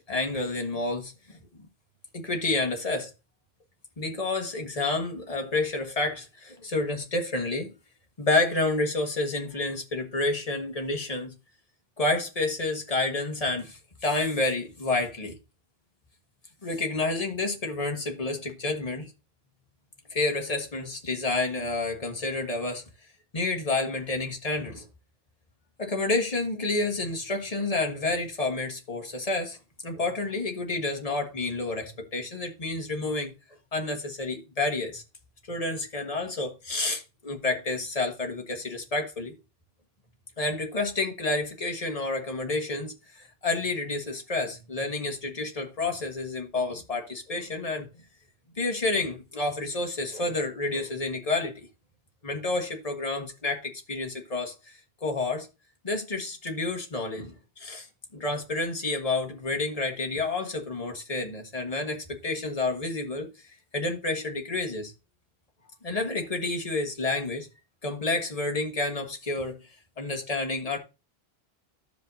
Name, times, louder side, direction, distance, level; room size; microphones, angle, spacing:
voice 1, 0.0-1.4 2.1-3.1 4.0-7.7 8.2-11.3 12.0-15.4 16.6-19.1 20.1-22.8 23.3-24.9 25.8-29.6 29.8-33.3 33.7-35.0 35.5-39.3 40.4-47.9 48.6-51.7 52.2-54.7 55.0-55.5 55.8-57.9 58.1-63.3 63.7-64.9 65.8-67.5 67.8-69.6 70.0-70.8, left 2 dB, 35° left, 1.5 m, -29 dB
14.5 x 5.1 x 2.7 m
omnidirectional pair, 1.1 m